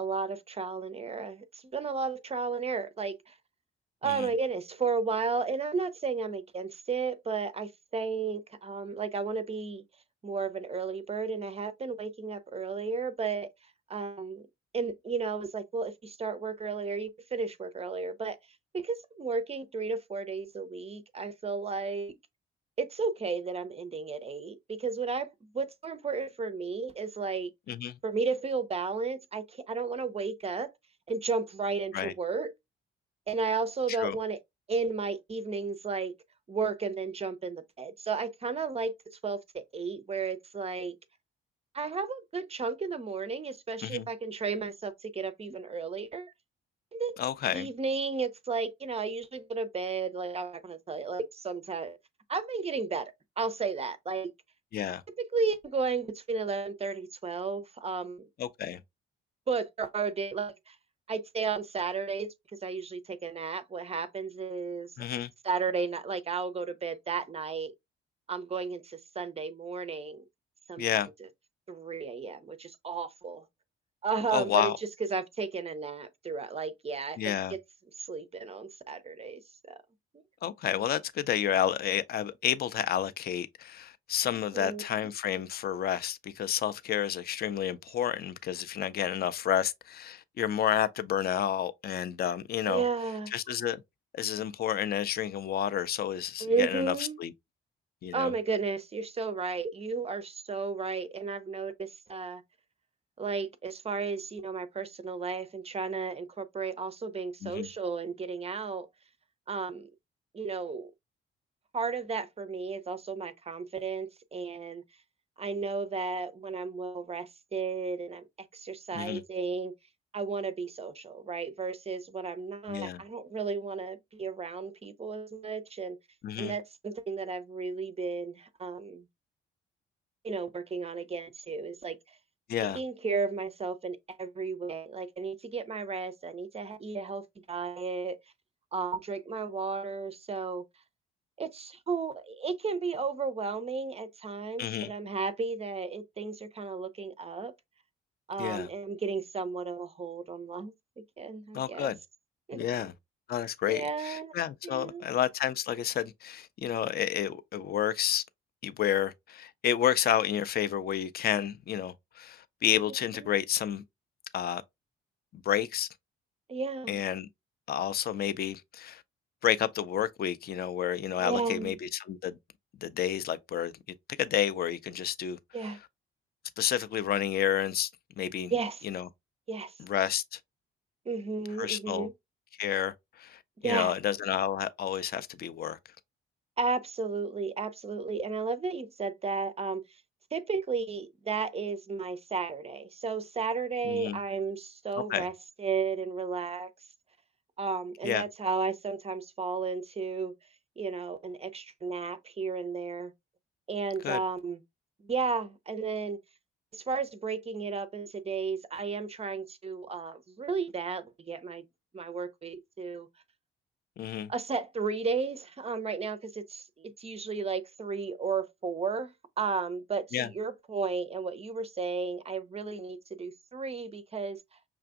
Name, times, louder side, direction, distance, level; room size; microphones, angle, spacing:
voice 1, 0.0-3.3 4.0-9.8 10.2-13.5 13.9-14.4 14.7-18.4 18.7-22.2 22.8-27.5 28.0-30.7 31.1-32.5 33.3-34.4 34.7-36.1 36.5-41.0 41.7-46.3 46.9-47.2 47.5-52.0 52.3-54.3 55.2-58.3 59.5-60.8 61.1-62.3 62.6-64.9 65.4-67.7 68.3-70.2 70.7-71.0 71.7-73.4 74.0-74.7 75.1-77.6 78.0-79.4 79.7-79.8 84.3-84.8 92.7-93.3 96.4-97.2 98.1-102.4 103.2-108.9 109.5-109.9 110.3-110.9 111.7-114.8 115.4-119.7 120.1-126.0 126.4-129.0 130.2-132.2 132.6-138.2 138.7-140.6 141.4-147.5 148.3-150.7 151.2-151.9 152.5-152.9 153.7-154.3 154.6-155.0 163.2-163.3 166.5-167.0 171.2-171.8 175.5-175.8 178.5-178.8 179.5-179.7 181.1-182.1 183.6-183.9 186.6-189.8 190.3-195.3 195.6-196.7 197.6-200.3 200.8-203.1 203.7-204.6 205.0-206.2 206.7-211.6 211.9-213.1 214.3-219.1 219.4-224.4, right 4 dB, 20° right, 0.5 m, -33 dB
voice 2, 27.7-28.0 31.9-32.1 34.0-34.2 43.8-44.1 47.2-47.7 54.7-55.0 58.4-58.8 65.0-65.3 70.8-71.1 74.3-74.8 77.2-77.5 80.4-92.8 93.3-93.8 94.1-97.3 98.0-98.3 107.4-107.7 118.9-119.2 122.7-123.0 126.2-126.5 132.5-132.8 144.6-144.9 148.4-148.7 151.5-152.0 152.5-152.9 153.3-158.2 158.6-163.8 164.3-164.6 165.3-165.9 166.9-167.3 167.7-169.0 169.4-172.4 172.8-173.7 174.2-175.4 176.6-177.9 178.2-178.5 178.8-179.1 179.8-180.4 181.6-182.1 182.6-185.8 193.8-194.2 195.1-195.3 198.0-198.2 204.0-204.2 214.0-214.3 220.1-220.3, left 10 dB, 35° left, 0.4 m, -30 dB
5.9 x 2.4 x 2.3 m
figure-of-eight pair, 40°, 29 cm